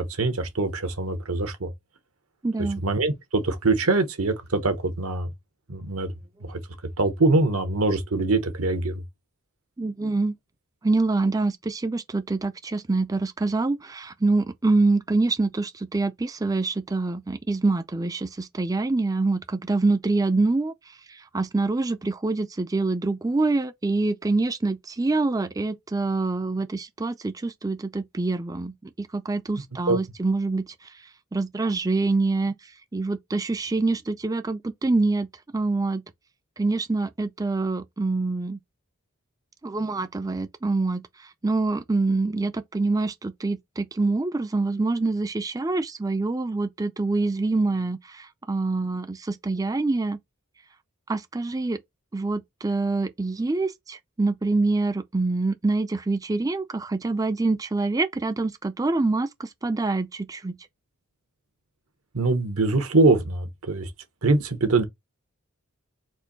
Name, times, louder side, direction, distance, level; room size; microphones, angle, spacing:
voice 1, 0.0-1.7 2.8-5.3 5.7-6.1 6.5-6.6 7.0-9.0 29.9-30.0 62.1-63.9 64.2-64.8, right 3 dB, 75° right, 1.1 m, -23 dB
voice 2, 2.4-2.8 9.8-10.3 10.8-20.7 21.1-30.7 31.3-32.5 32.9-35.3 35.5-36.0 36.6-38.6 39.6-50.2 51.1-51.8 52.1-60.6, right 3 dB, 15° right, 0.3 m, -25 dB
4.4 x 2.6 x 4.0 m
head